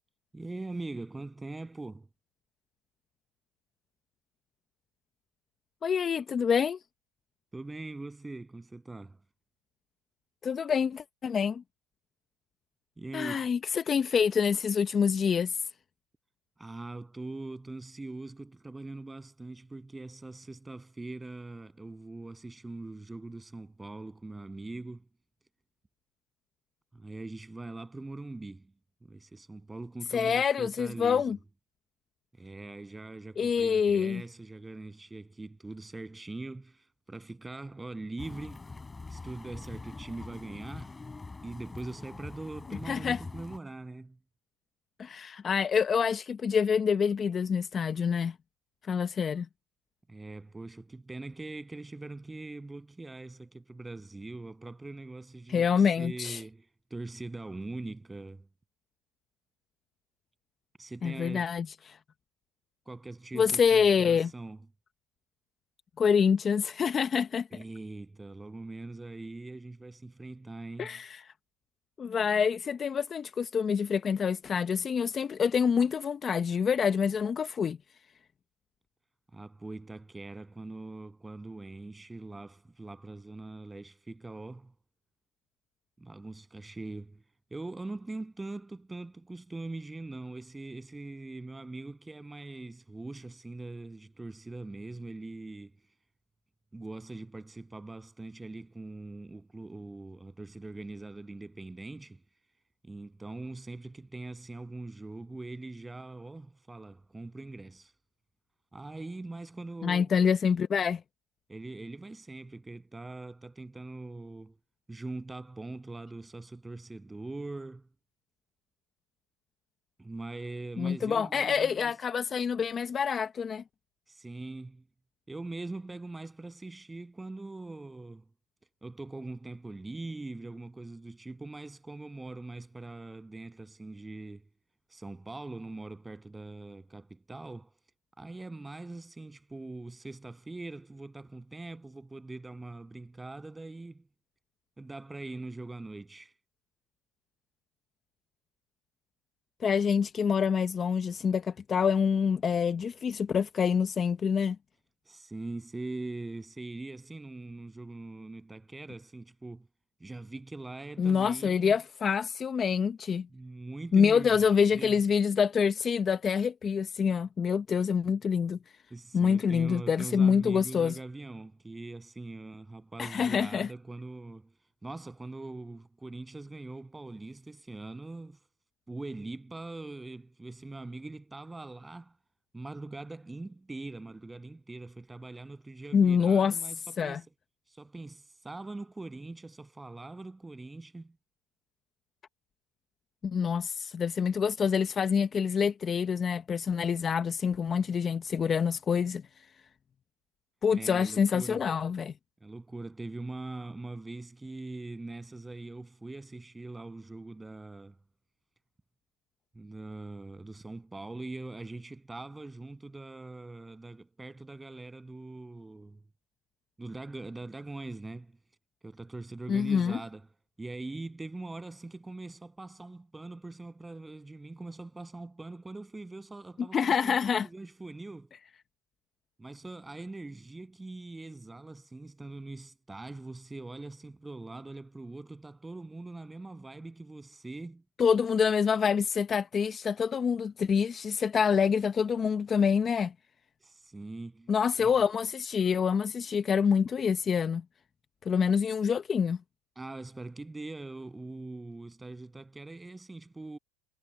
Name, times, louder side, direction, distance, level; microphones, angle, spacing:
voice 1, 0.3-2.1 7.5-9.2 13.0-13.5 16.6-25.1 26.9-28.7 29.0-31.4 32.3-38.7 39.1-41.0 41.4-44.2 50.1-56.6 56.9-58.5 60.8-61.4 62.8-64.6 67.5-71.0 79.3-84.7 86.0-87.2 87.5-95.7 96.7-102.2 102.8-107.9 108.7-110.1 111.5-114.6 114.9-117.9 120.0-121.9 124.1-124.8 125.3-128.2 128.8-134.4 134.9-137.7 138.2-144.0 144.8-146.3 155.1-159.7 160.0-161.7 163.3-165.0 168.9-174.5 174.8-178.4 178.9-182.1 182.5-187.2 187.7-191.2 200.7-201.7 202.4-208.0 209.5-216.0 216.8-218.4 218.8-220.3 220.6-228.3 229.4-237.8 243.6-244.5 244.8-244.9 249.8-253.6, right 2 dB, 10° right, 8.0 m, -42 dB
voice 2, 5.8-6.8 10.4-11.6 13.1-15.6 30.1-31.4 33.4-34.2 42.9-43.2 45.0-48.3 48.9-49.5 55.5-56.4 61.0-62.0 63.3-64.3 66.0-67.5 70.8-71.3 72.0-77.8 109.8-111.0 120.8-123.6 149.6-154.6 161.0-163.3 163.9-168.6 169.1-170.9 173.0-173.7 185.9-186.6 187.0-187.2 193.2-199.2 200.6-202.1 219.5-220.0 226.7-227.5 238.0-243.1 244.5-247.6 248.2-249.4, left 6 dB, 30° left, 0.9 m, -26 dB
sound 1, 38.2-43.6, left 3 dB, 15° left, 7.9 m, -44 dB
supercardioid pair, 105°, 0 cm